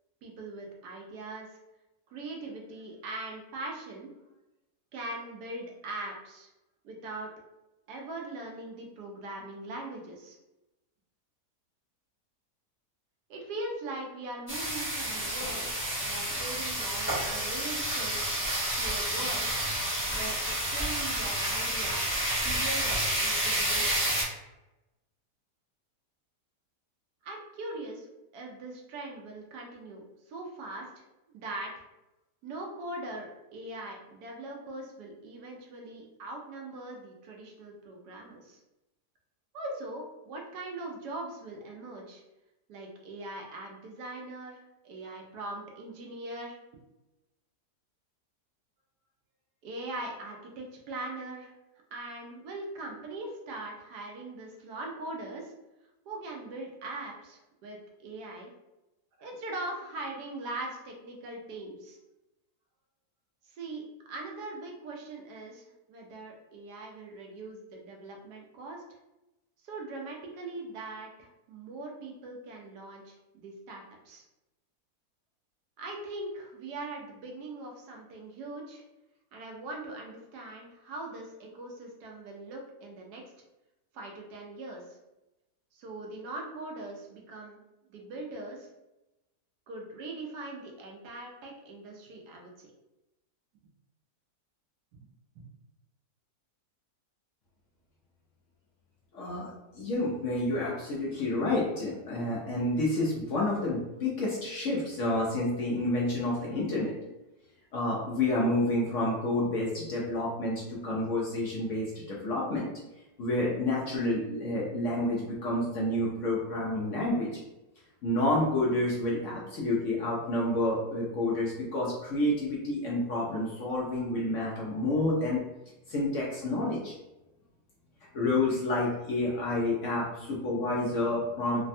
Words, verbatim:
People with ideas, creativity, and passion can build apps without ever learning the programming languages. It feels like we are moving from a world where coding was a rare thing to a world where explaining your idea clearly is the main task. I'm curious if this trend will continue so fast that no coder A I developers will eventually outnumber the traditional programmers. Also, what kind of jobs will emerge? Like A I app designer, A I prompt engineer, A I architect planner, and will companies start hiring these non coders who can build apps with A I instead of hiring large technical teams? See, another big question is whether A I will reduce the development cost so dramatically that more people can launch the startups. I think we are at the beginning of something huge, and I want to understand how this ecosystem will look in the next five to ten years. So the non coders become the builders could redefine the entire tech industry, I would say. Uh, you know, uh, you're absolutely right. Uh, and this is one of the biggest shifts uh, since the invention of the internet. Uh, we are moving from code based development to conversation based development, where natural uh, language becomes the new programming language. Non coders will absolutely outnumber uh, coders because creativity and problem solving will matter more than syntax knowledge. Roles like A I app supervisor, prompt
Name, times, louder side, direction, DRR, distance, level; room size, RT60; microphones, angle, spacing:
voice 1, 0.2-1.5 2.1-4.1 4.9-6.5 6.8-7.3 7.9-10.4 13.3-15.7 16.0-18.2 18.8-19.5 20.1-22.1 22.4-24.2 27.2-28.1 28.3-31.7 32.4-38.6 39.5-42.2 42.7-44.6 44.8-46.5 49.6-51.5 51.9-55.5 56.1-58.5 59.2-62.0 63.5-68.8 69.6-74.2 75.8-78.8 79.3-83.2 83.9-85.0 85.7-87.6 87.9-88.7 89.7-92.7 94.9-95.0 95.4-95.5, right 2 dB, 80° right, 1 dB, 1.2 m, -41 dB
sound 1, 14.5-24.2, right 1 dB, 10° right, 0.7 m, -30 dB
voice 2, 99.1-107.0 107.7-112.7 113.2-117.3 118.0-125.4 125.9-126.9 128.1-131.6, left 1 dB, 65° left, -4 dB, 0.8 m, -29 dB
3.3 x 2.1 x 2.6 m, 0.97 s
omnidirectional pair, 1.7 m